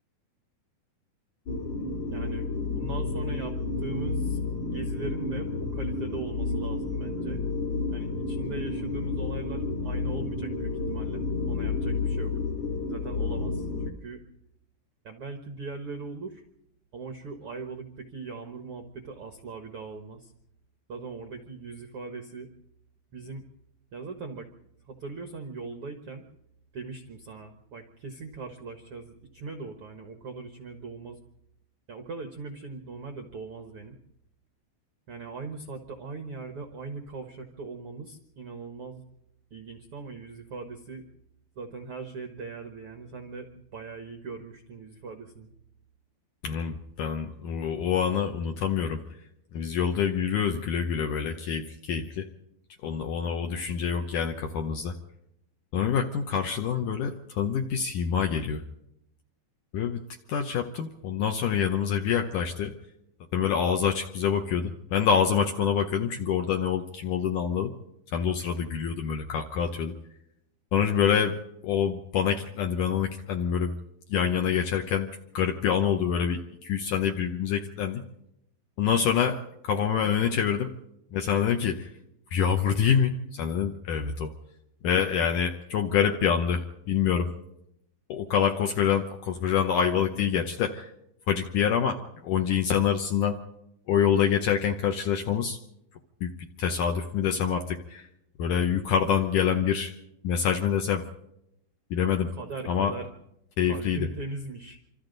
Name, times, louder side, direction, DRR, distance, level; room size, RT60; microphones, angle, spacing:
sound 1, 1.5-13.9, left 3 dB, 55° left, 2.7 m, -31 dB
voice 1, 2.1-4.4 4.7-7.4 7.9-12.3 12.9-14.2 15.0-16.4 16.9-20.3 20.9-22.5 23.1-23.4 23.9-24.5 24.9-26.2 26.7-31.2 31.9-34.0 35.1-39.0 39.5-41.0 41.6-45.5 102.3-103.1 103.6-104.8, right 4 dB, 85° right, 5 dB, 1.2 m, -40 dB
voice 2, 46.4-49.0 49.5-52.3 52.8-54.9 55.7-58.6 59.7-60.0 60.3-62.7 63.3-67.7 68.1-70.0 70.7-71.4 71.6-73.8 74.1-75.1 75.3-78.0 78.8-80.7 81.1-81.9 82.3-84.3 84.8-87.3 88.1-90.9 91.3-93.4 93.9-95.6 96.2-96.3 96.6-98.1 98.4-99.9 100.2-101.0 101.9-102.3 102.7-103.0 103.6-104.1, left 7 dB, 75° left, 5 dB, 2.0 m, -26 dB
26.0 x 26.0 x 4.0 m, 0.81 s
omnidirectional pair, 4.6 m